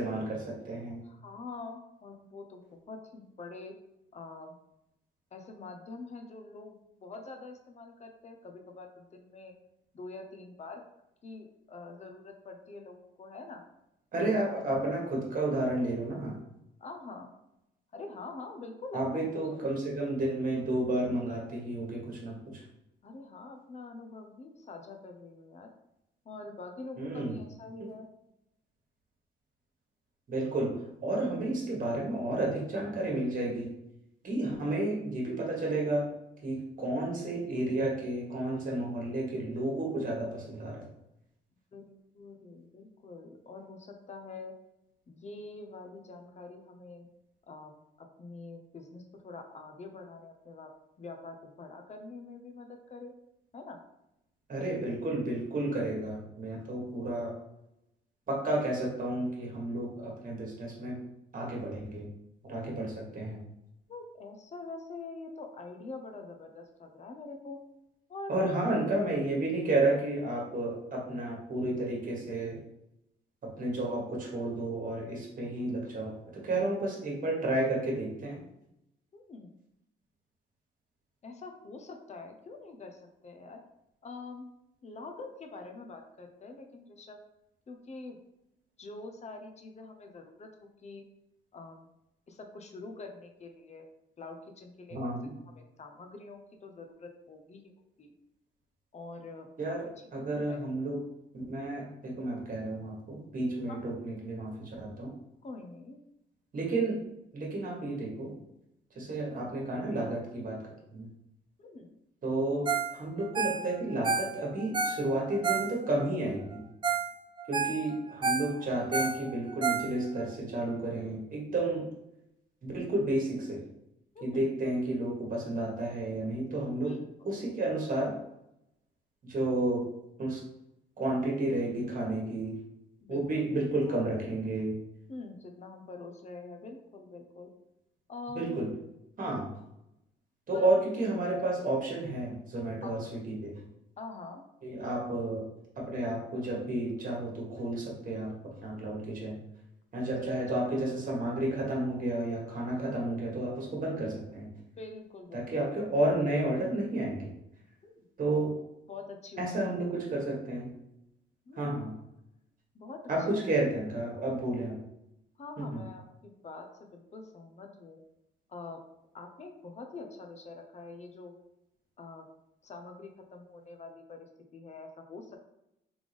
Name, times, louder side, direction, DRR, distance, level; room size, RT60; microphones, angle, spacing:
voice 1, 0.0-1.0 14.1-16.3 18.9-22.6 27.0-27.4 30.3-30.7 31.0-33.7 34.2-36.1 36.4-40.9 54.5-57.3 58.3-61.0 61.3-62.1 62.4-63.4 68.3-72.6 73.6-78.4 94.9-95.3 99.6-99.8 100.1-101.0 101.3-105.1 106.5-107.0 107.3-108.3 108.9-110.6 110.9-111.1 112.2-116.6 117.5-121.9 122.6-123.6 124.2-127.0 127.2-128.1 129.2-129.8 130.2-130.4 131.0-132.6 133.1-134.8 138.3-138.7 139.2-139.5 140.5-143.5 144.6-145.4 145.8-148.3 148.6-149.4 149.9-154.5 155.3-157.3 158.2-158.5 159.4-160.7 161.6-161.9 163.1-164.8 165.6-165.8, right 2 dB, 45° right, -2 dB, 1.5 m, -31 dB
voice 2, 1.0-3.8 4.1-4.6 5.3-9.5 9.9-10.8 11.2-13.7 16.8-17.3 17.9-19.6 23.0-25.7 26.2-28.1 41.7-44.5 45.1-47.1 47.5-50.7 51.0-53.1 53.5-53.8 63.9-67.6 68.1-68.6 79.1-79.5 81.2-83.6 84.0-84.5 84.8-87.2 87.7-88.2 88.8-91.0 91.5-91.9 92.3-93.9 94.2-95.1 95.5-97.7 98.0-98.1 98.9-99.8 100.3-100.6 103.7-103.8 105.4-106.0 111.6-111.9 118.6-118.7 124.1-124.5 126.8-127.4 133.0-133.2 133.9-134.0 135.1-137.5 138.1-138.6 140.5-140.7 142.8-143.0 144.0-144.4 150.2-150.3 154.8-155.6 157.8-158.0 158.9-159.6 161.5-161.8 162.7-163.0 163.3-163.6 164.1-164.5 165.4-168.0 168.5-168.8 169.1-171.3 172.0-172.3 172.6-174.3 174.5-175.4, left 3 dB, 35° left, 4 dB, 0.7 m, -45 dB
Ringtone, 112.6-112.9 113.2-116.1 116.5-116.6 116.8-117.1 117.4-120.3 120.7-120.8, right 5 dB, 25° right, 0.5 m, -31 dB
3.6 x 3.5 x 3.4 m, 0.83 s
cardioid pair, 90°, 20 cm